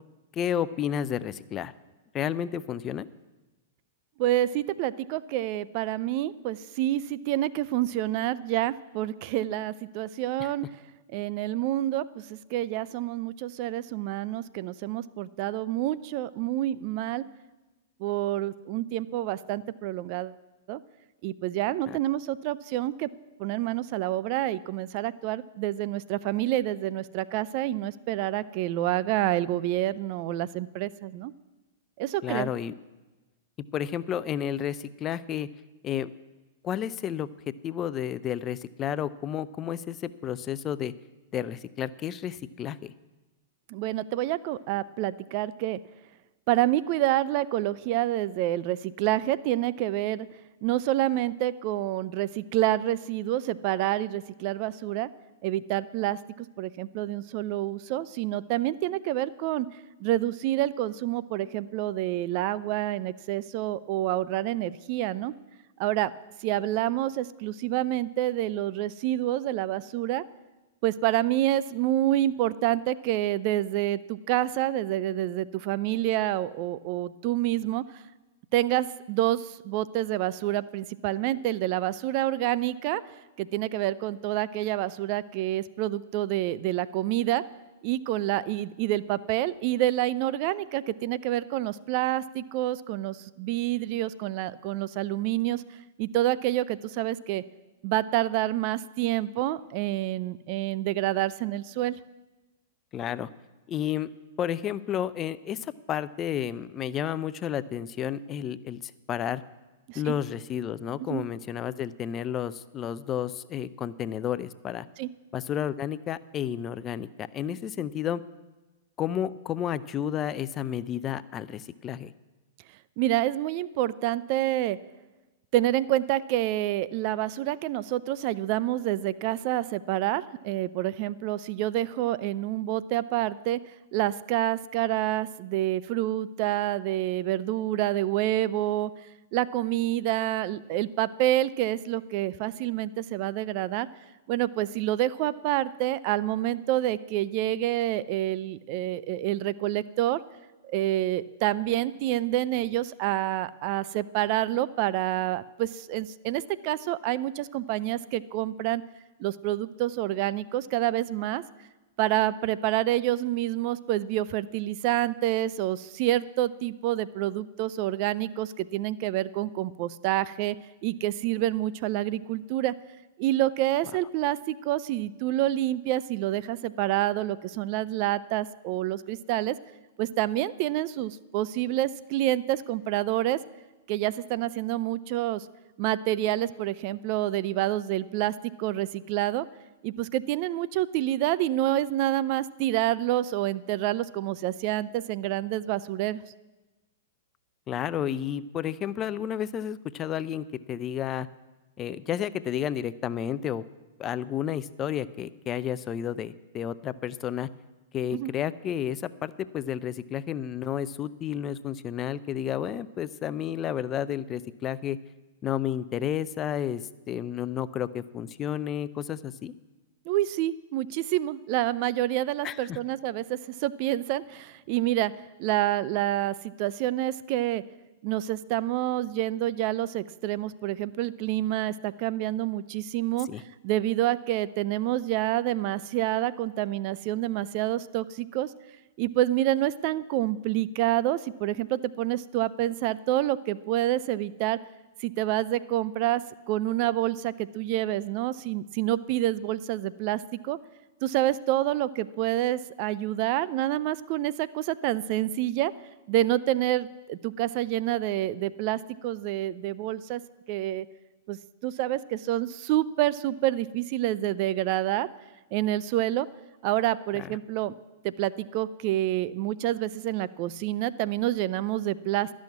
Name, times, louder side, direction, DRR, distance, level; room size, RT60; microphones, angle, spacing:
voice 1, 0.3-1.7 2.1-3.1 10.4-10.5 21.9-22.0 32.2-32.7 33.6-35.5 35.8-36.1 36.6-37.3 37.6-40.9 41.3-42.9 102.9-103.3 103.7-104.1 104.4-109.4 109.9-114.9 115.3-118.2 119.0-122.1 197.7-201.3 201.8-203.6 204.0-207.5 207.9-215.0 215.4-219.5 222.4-222.8 233.3-233.4 267.2-267.3, left 10 dB, 30° left, 16 dB, 0.5 m, -31 dB
voice 2, 4.2-10.7 11.1-17.3 18.0-20.4 20.7-20.8 21.2-23.1 23.4-31.3 32.0-32.5 43.7-45.8 46.5-50.3 50.6-55.1 55.4-59.7 60.0-65.3 65.8-66.1 66.4-70.2 70.8-77.8 78.5-83.0 83.4-87.4 87.8-95.6 96.0-97.4 97.8-102.0 109.9-110.1 111.1-111.2 115.0-115.1 123.0-124.8 125.5-133.6 133.9-138.9 139.3-143.9 144.3-150.2 150.6-158.8 159.2-161.4 162.0-170.6 170.8-172.7 173.2-179.6 180.0-183.4 183.9-185.5 185.8-189.5 189.8-196.2 208.1-208.3 220.1-225.1 225.4-227.6 228.0-233.3 233.6-238.5 239.0-244.6 245.0-246.2 246.5-250.6 251.0-255.7 256.1-260.2 260.5-260.9 261.3-265.1 265.5-266.3 266.6-267.7 268.0-272.3, right 14 dB, 45° right, 17 dB, 0.4 m, -28 dB
12.0 x 6.3 x 9.4 m, 1.1 s
hypercardioid pair, 105°, 0 cm